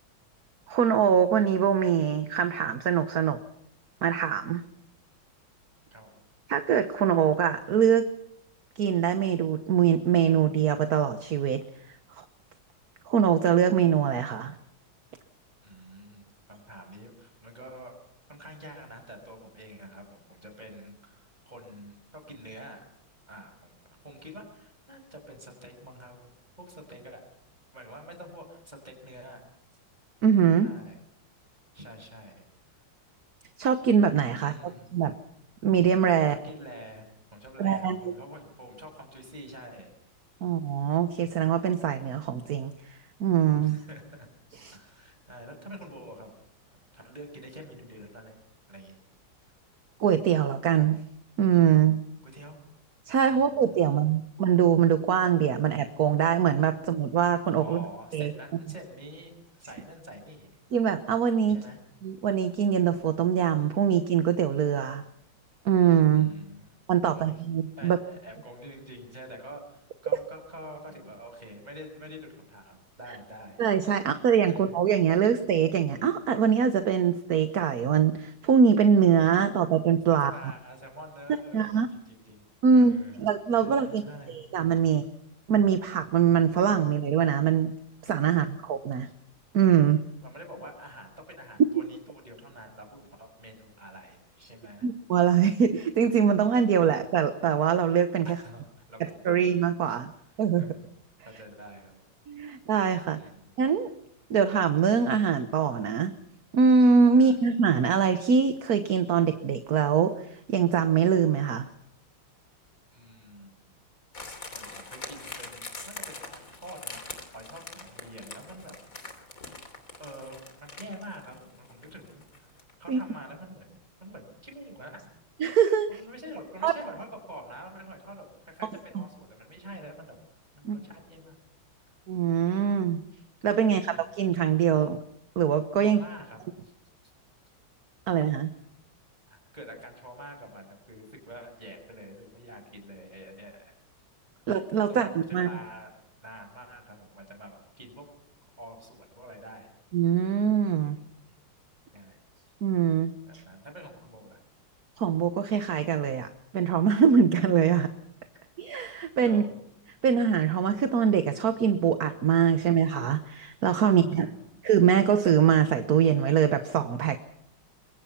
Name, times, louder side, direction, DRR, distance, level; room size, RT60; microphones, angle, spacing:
voice 1, 0.7-3.4 4.0-4.7 6.5-8.1 8.8-11.6 13.1-14.6 30.2-30.7 33.6-35.1 35.6-36.4 37.6-38.1 40.4-43.8 44.6-44.8 50.0-51.0 51.4-52.0 53.1-57.8 58.1-58.3 60.7-61.6 62.0-65.0 65.6-66.3 66.9-68.0 73.6-80.3 81.5-81.9 82.6-84.0 84.3-85.0 85.5-87.7 88.0-89.1 89.5-90.0 94.8-98.4 99.0-100.1 100.4-100.7 102.3-103.2 103.6-103.9 104.3-106.1 106.5-111.7 122.9-123.0 125.4-126.0 126.6-126.7 130.6-130.8 132.1-133.0 133.4-135.0 135.4-136.0 138.1-138.5 144.5-145.5 149.9-151.0 152.6-153.4 155.0-156.3 156.5-157.9 158.6-159.4 160.0-164.3 164.6-167.2, right 7 dB, 55° right, 9 dB, 1.4 m, -23 dB
voice 2, 15.6-18.0 18.3-22.9 23.3-23.8 24.0-26.3 26.6-27.2 27.7-29.4 30.6-31.0 31.7-32.5 32.7-32.8 34.3-34.9 36.2-39.9 43.6-44.3 44.7-46.4 46.9-48.4 48.7-49.0 52.2-52.6 53.3-54.1 57.6-60.6 61.5-61.8 66.2-66.7 67.0-67.4 67.8-73.6 74.1-74.6 80.1-82.4 82.7-83.3 83.6-84.4 84.9-85.1 90.2-94.9 98.3-99.5 99.9-100.0 100.6-100.8 101.2-102.1 103.1-103.5 107.1-107.4 112.9-113.8 114.5-118.8 120.0-122.5 122.8-125.1 125.9-130.2 130.5-131.4 133.6-134.1 135.8-136.7 139.3-143.7 144.9-145.9 146.2-148.0 148.6-149.7 151.9-152.2 153.3-154.4 159.2-159.6 163.8-164.6, right 1 dB, 20° right, 4 dB, 5.9 m, -46 dB
sound 1, 114.1-122.7 123.0-123.1, left 3 dB, 40° left, 3.4 m, -43 dB
25.5 x 23.0 x 5.8 m, 0.72 s
omnidirectional pair, 2.2 m